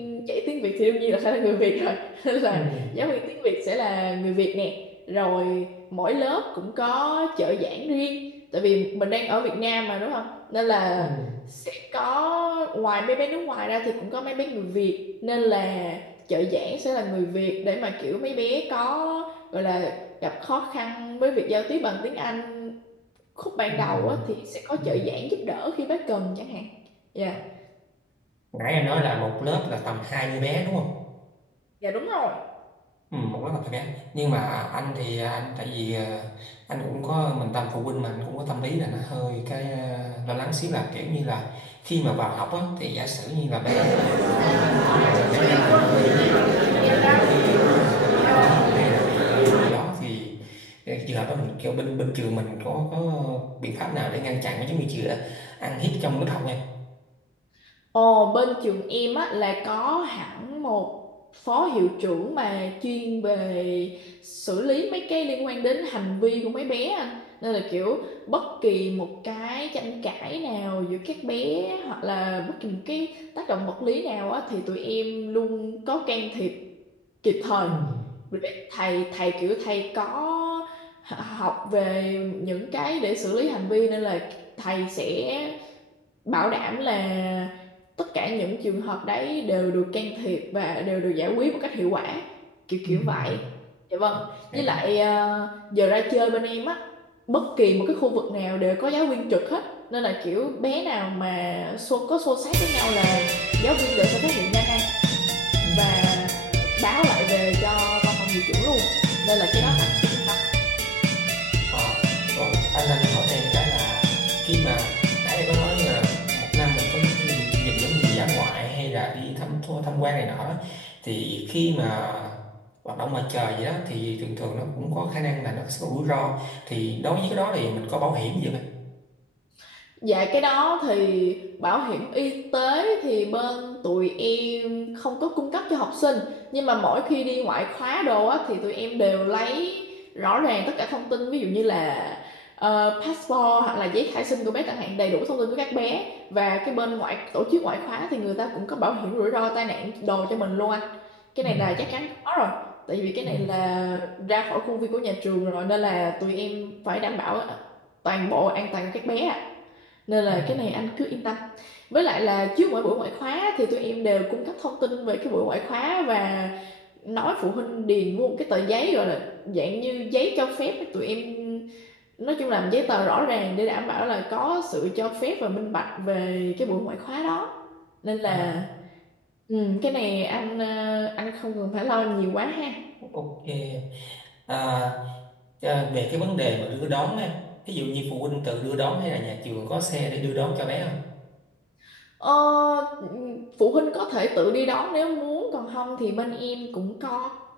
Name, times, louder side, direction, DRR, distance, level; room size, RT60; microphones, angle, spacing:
voice 1, 0.0-4.7 5.1-8.2 8.5-11.1 11.5-16.0 16.3-19.9 20.2-22.7 23.4-26.7 27.1-27.4 31.8-32.4 57.6-60.9 61.3-67.1 67.4-76.5 77.2-77.7 78.3-84.2 84.6-85.7 86.3-87.6 88.0-92.2 92.7-93.4 93.9-96.8 97.3-99.6 99.9-103.3 103.6-104.8 105.7-108.9 109.2-110.4 129.6-150.8 151.4-152.5 152.9-157.6 158.0-159.4 159.8-177.5 178.0-178.7 179.5-182.8 191.8-197.3, left 1 dB, 25° left, 3 dB, 0.6 m, -25 dB
voice 2, 2.5-2.9 11.0-11.4 23.7-24.2 24.7-25.0 28.5-30.9 33.1-56.6 77.7-78.0 92.9-93.3 94.5-94.7 105.6-106.0 109.6-110.1 111.7-112.0 112.3-115.0 115.2-122.4 122.8-128.6 151.4-151.7 153.2-153.4 160.3-160.5 178.3-178.6 183.1-185.2 185.6-187.4 187.7-191.0, equal, 10° left, -2 dB, 1.7 m, -28 dB
sound 1, 43.7-49.7, right 2 dB, 75° right, 1.0 m, -19 dB
sound 2, 102.5-118.5, right 3 dB, 40° right, 1.0 m, -24 dB
14.0 x 6.0 x 4.6 m, 1.1 s
head